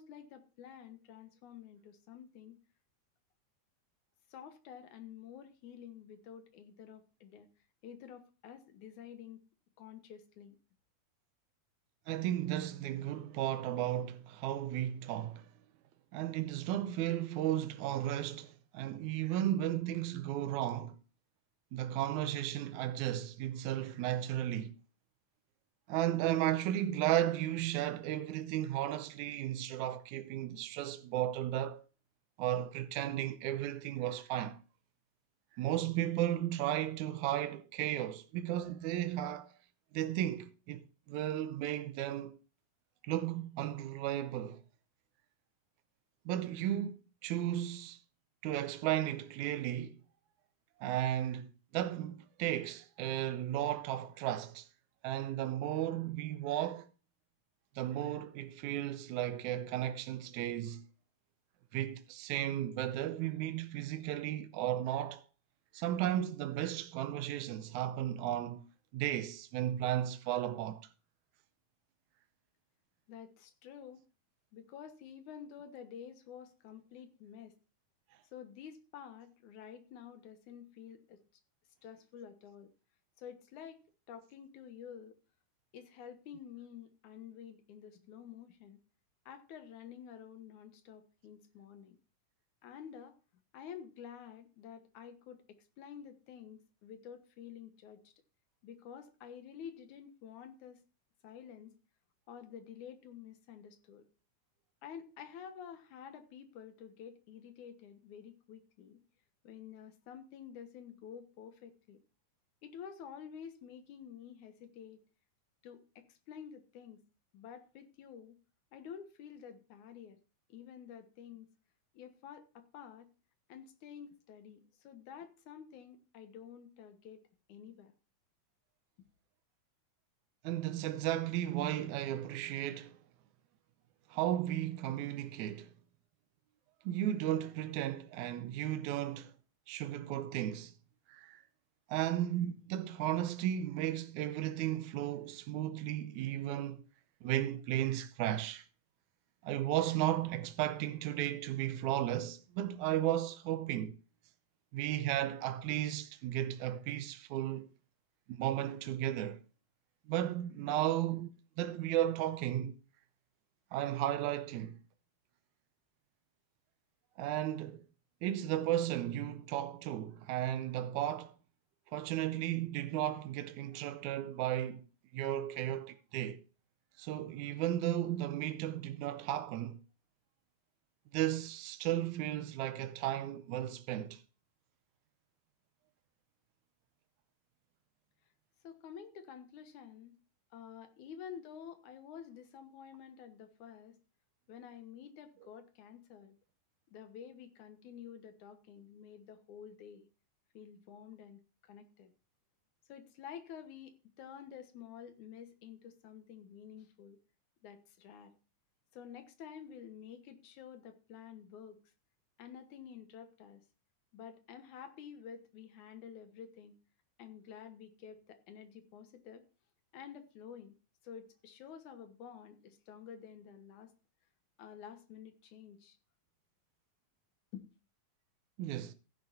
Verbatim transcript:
like the plant transformed into something softer and more healing without either of either of us deciding consciously. I think that's the good part about how we talk. And it does not feel forced or rushed, and even when things go wrong, the conversation adjusts itself naturally. And I'm actually glad you shared everything honestly instead of keeping the stress bottled up or pretending everything was fine. Most people try to hide chaos because they have they think it will make them look unreliable. But you choose to explain it clearly, and that takes a lot of trust. And the more we walk, the more it feels like a connection stays with same whether we meet physically or not. Sometimes the best conversations happen on days when plans fall apart. That's true, because even though the days was complete mess, so this part right now doesn't feel uh, stressful at all. So it's like talking to you is helping me unwind in the slow motion after running around non-stop since morning. And uh, I am glad that I could explain the things without feeling judged because I really didn't want the s- silence or the delay to misunderstood. And I have uh, had a people to get irritated very quickly when uh, something doesn't go perfectly. It was always making me hesitate to explain the things, but with you, I don't feel that barrier, even the things are far apart and staying steady. So that's something I don't uh, get anywhere. And that's exactly why I appreciate how we communicate. You don't pretend and you don't sugarcoat things. And that honesty makes everything flow smoothly even when planes crash. I was not expecting today to be flawless, but I was hoping we had at least get a peaceful moment together. But now that we are talking, I'm highlighting, and it's the person you talk to, and the part fortunately did not get interrupted by your chaotic day. So even though the meetup did not happen, this still feels like a time well spent. So coming to conclusion, uh, even though I was disappointed at the first when I meetup got cancelled, the way we continued the talking made the whole day feel warmed and connected. So it's like a, we turned a small mess into something meaningful that's rare. So next time we'll make it sure the plan works and nothing interrupt us. But I'm happy with we handle everything. I'm glad we kept the energy positive and flowing. So it shows our bond is stronger than the last uh, last minute change. Yes,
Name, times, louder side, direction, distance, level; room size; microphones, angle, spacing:
voice 1, 0.0-2.6 4.3-7.5 7.8-9.4 9.8-10.6 73.1-74.0 74.5-77.5 78.3-81.2 81.8-82.7 83.2-85.2 85.7-88.8 89.3-92.0 92.6-93.2 93.5-98.1 98.6-100.8 101.2-101.8 102.3-104.1 104.8-109.0 109.4-112.0 112.6-115.0 115.6-117.0 117.3-118.4 118.7-120.2 120.5-121.5 121.9-123.1 123.5-127.9 188.6-190.1 190.5-194.0 194.5-196.4 196.9-200.1 200.5-202.1 202.9-207.2 207.6-208.4 208.9-211.8 212.4-213.6 214.1-216.8 217.2-219.4 219.9-220.7 221.0-223.9 224.6-226.0 227.5-227.7, left 8 dB, 65° left, 2.6 m, -50 dB
voice 2, 12.1-15.5 16.1-21.0 21.7-24.8 25.9-31.8 32.4-34.6 35.6-39.6 39.9-42.4 43.0-44.6 46.3-48.0 48.4-50.0 50.8-54.7 55.0-56.9 57.8-60.8 61.7-65.2 65.7-68.6 68.9-70.8 130.4-133.0 134.1-135.7 136.9-139.3 139.7-140.7 141.1-141.4 141.9-146.9 147.2-148.7 149.4-154.0 154.7-157.7 158.3-159.4 160.1-162.7 163.7-164.8 167.2-167.8 168.2-171.4 171.9-174.8 175.1-176.4 177.0-179.8 181.1-184.2 228.6-228.9, right 12 dB, 75° right, 1.9 m, -34 dB
15.0 x 10.5 x 2.7 m
omnidirectional pair, 3.9 m